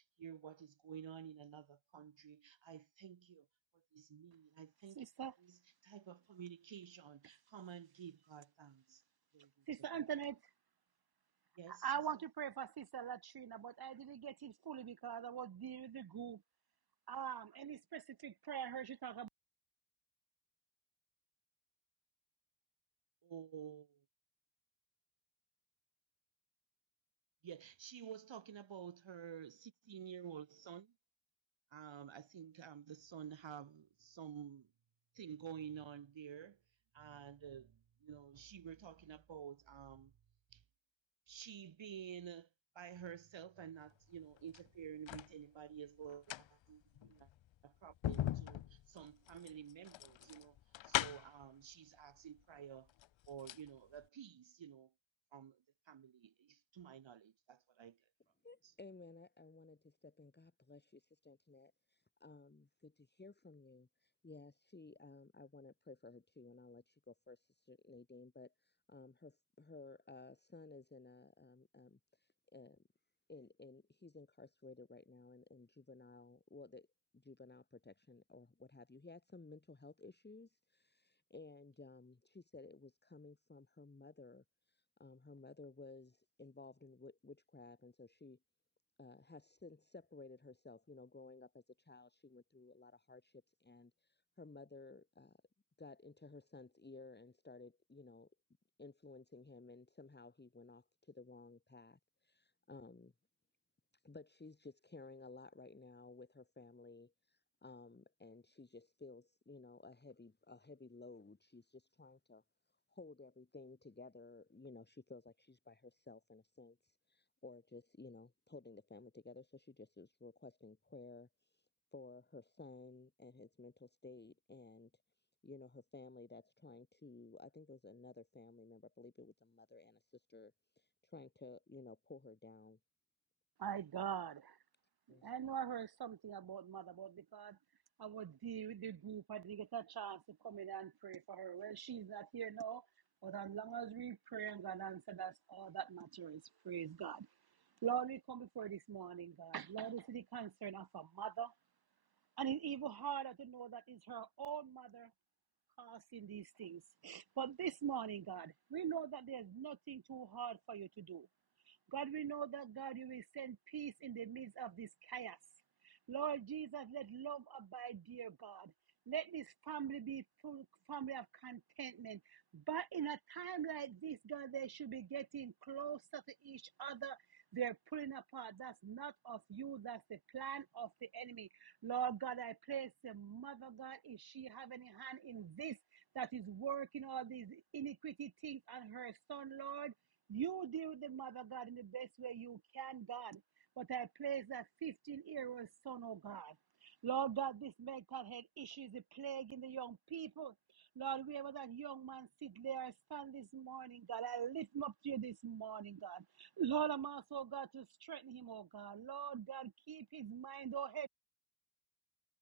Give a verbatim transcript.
hear what is going on in another country. I thank you for this meeting. I thank Sister. you for this type of communication. Come and give God thanks. Sister Antoinette, yes, I sister. want to pray for Sister Latrina, but I didn't get it fully because I was dealing with the group. Um, any specific prayer I heard you talk about? Oh, yeah. She was talking about her sixteen-year-old son. Um, I think um, the son have something going on there, and uh, you know, she were talking about um, she being by herself and not, you know, interfering with anybody as well. A problem to some family members, you know. So um, she's asking prayer for, you know, the peace, you know, from the family. If, to my knowledge, that's what I get from it. Amen. I, I wanted to step in. God bless you, Sister Antoinette. Um, good to hear from you. Yes, she. Um, I want to pray for her too, and I'll let you go first, Sister Nadine. But um, her her uh, son is in a um, um, um in in he's incarcerated right now in, in juvenile well the juvenile protection or what have you. He had some mental health issues, and um, she said it was coming from her mother. Um, her mother was involved in w- witchcraft, and so she uh, has since separated herself. You know, growing up as a child, she went through a lot of hardships, and her mother uh, got into her son's ear and started, you know, influencing him, and somehow he went off to the wrong path. Um, but she's just carrying a lot right now with her family, um, and she just feels, you know, a heavy, a heavy load. She's just trying to hold everything together. You know, she feels like she's by herself in a sense, or just, you know, holding the family together. So she just is requesting prayer for her son and his mental state, and, you know, her family that's trying to, I think it was another family member, I believe it was a mother and a sister, trying to, you know, pull her down. My God. I know I heard something about mother, but because I was dealing with the group, I didn't get a chance to come in and pray for her. Well, she's not here now, but as long as we pray and God answer, that's all that matters. Praise God. Lord, we come before this morning, God. Lord, we see the concern of a mother. And it's even harder to know that it's her own mother causing these things. But this morning, God, we know that there's nothing too hard for you to do. God, we know that, God, you will send peace in the midst of this chaos. Lord Jesus, let love abide, dear God. Let this family be full family of contentment. But in a time like this, God, they should be getting closer to each other. They're pulling apart. That's not of you. That's the plan of the enemy. Lord God, I place the mother, God, if she have any hand in this that is working all these iniquity things on her son, Lord, you deal with the mother, God, in the best way you can, God. But I place that fifteen-year-old son, oh God. Lord God, this mental health issue is a plague in the young people. Lord, wherever that young man sit there, I stand this morning, God. I lift him up to you this morning, God. Lord, I'm also, God, to strengthen him, oh God. Lord God, keep his mind, oh head.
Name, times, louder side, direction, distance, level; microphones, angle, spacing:
voice 1, 0.0-3.5 3.9-5.0 5.4-5.6 5.8-9.0 9.3-9.5 11.6-11.9 23.2-24.0 27.4-30.9 31.7-34.7 35.1-36.6 36.9-40.1 40.5-40.6 41.3-42.5 42.8-47.3 47.6-50.6 50.8-52.9 53.3-54.9 55.3-55.6 55.9-58.0, right 9 dB, 85° right, 2.6 m, -51 dB
voice 2, 5.0-5.3 9.7-10.4 11.7-16.4 17.1-19.3 133.6-134.6 135.1-137.6 138.0-142.8 143.2-147.3 147.8-151.5 152.4-155.1 155.8-161.3 161.7-165.4 165.8-168.7 169.1-189.9 190.3-193.4 193.8-196.6 196.8-211.1, right 9 dB, 55° right, 0.9 m, -43 dB
sound 1, 44.4-45.3 46.0-51.4 52.4-52.5 52.9-53.7 54.0-54.1, left 12 dB, 85° left, 0.7 m, -41 dB
voice 3, 58.4-72.8 73.3-76.9 77.1-88.4 89.0-95.4 95.8-98.3 98.8-103.1 103.9-112.4 112.9-124.9 125.2-132.8 135.1-135.3, left 3 dB, 25° left, 2.1 m, -56 dB
cardioid pair, 75°, 44 cm